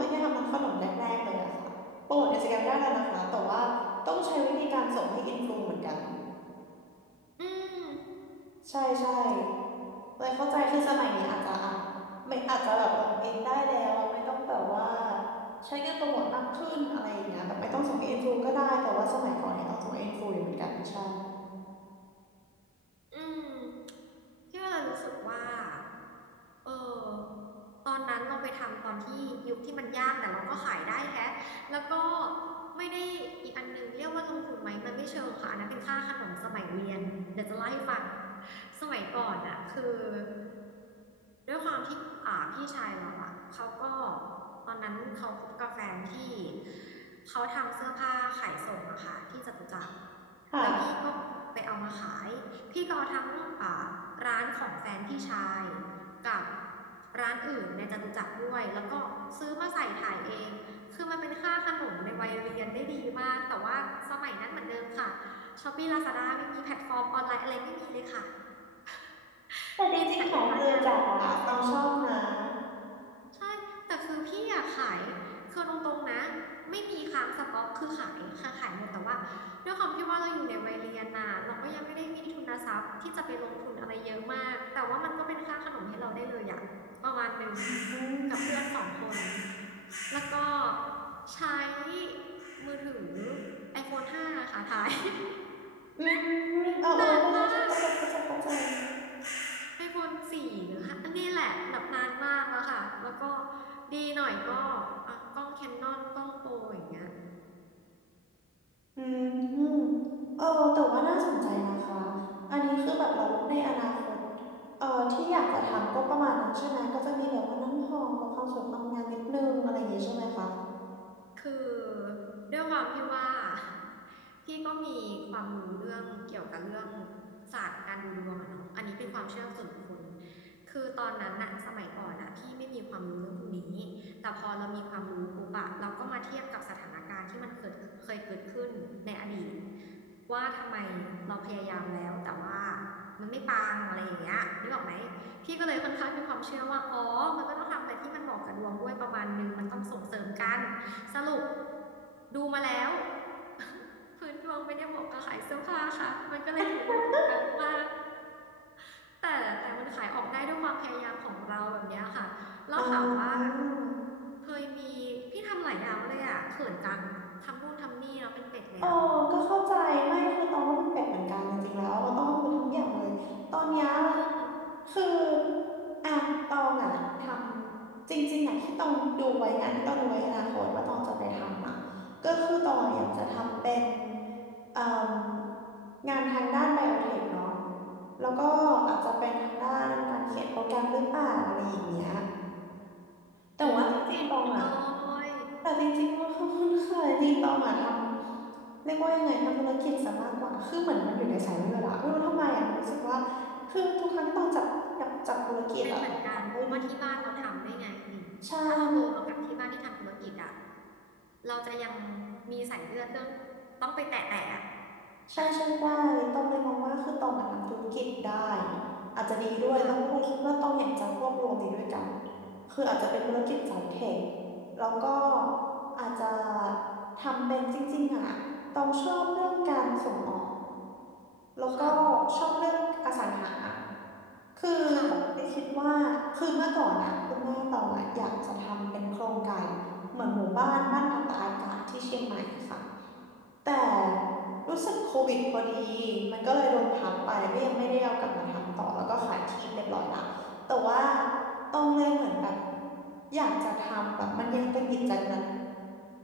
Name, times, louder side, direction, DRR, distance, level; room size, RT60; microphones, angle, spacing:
voice 1, 0.0-1.7 2.1-3.8 4.1-6.1 8.7-9.5 10.2-11.8 12.3-15.2 15.6-21.3 50.5-50.8 69.8-72.6 87.6-88.5 96.0-98.8 109.0-109.9 110.4-112.2 112.5-114.2 114.8-120.5 156.9-157.3 162.8-164.0 168.8-174.2 174.9-175.4 176.0-177.7 178.1-181.8 182.2-184.1 184.7-185.4 186.0-187.6 188.2-192.2 193.6-194.7 195.6-198.2 198.8-204.7 205.0-206.2 206.5-206.8 207.4-207.6 208.4-209.0 215.3-218.8 219.2-222.1 222.7-224.2 224.8-225.5 226.0-226.8 227.2-228.4 228.7-230.5 231.6-233.8 234.6-235.0 235.4-239.8 240.1-242.8 243.7-244.2 244.7-251.3 251.7-252.6 253.3-255.5, equal, 15° right, -3 dB, 0.9 m, -29 dB
voice 2, 7.4-8.0 23.1-23.7 24.5-25.8 26.7-27.3 27.9-32.4 32.7-40.3 41.5-44.3 44.7-49.9 50.6-55.8 56.2-56.5 57.1-68.3 68.9-69.1 69.5-70.9 71.2-71.8 73.4-73.6 73.9-76.4 76.7-86.6 87.0-87.8 88.3-89.7 90.1-90.9 91.3-92.2 92.6-93.4 93.7-95.4 96.0-96.2 96.6-97.7 99.8-107.1 109.1-109.6 121.4-122.2 122.5-123.8 124.1-127.1 127.5-140.0 140.3-142.8 143.2-151.5 152.3-153.1 153.6-153.8 154.2-157.9 158.8-163.5 164.4-168.9 174.1-174.5 193.6-195.5 205.8-208.3 208.7-210.5 211.4-213.4 213.8-214.6 215.4-215.5 219.7-220.0 231.7-232.1 234.9-235.2, right 3 dB, 50° right, 5 dB, 0.6 m, -36 dB
sound 1, 87.5-88.0 88.3-88.8 89.1-89.5 89.9-90.4 92.4-92.8 93.1-93.5 93.9-94.3 94.7-95.1 97.7-98.1 98.5-98.9 99.2-99.7, left 1 dB, 15° left, 0.7 m, -39 dB
7.9 x 7.2 x 3.5 m, 2.6 s
head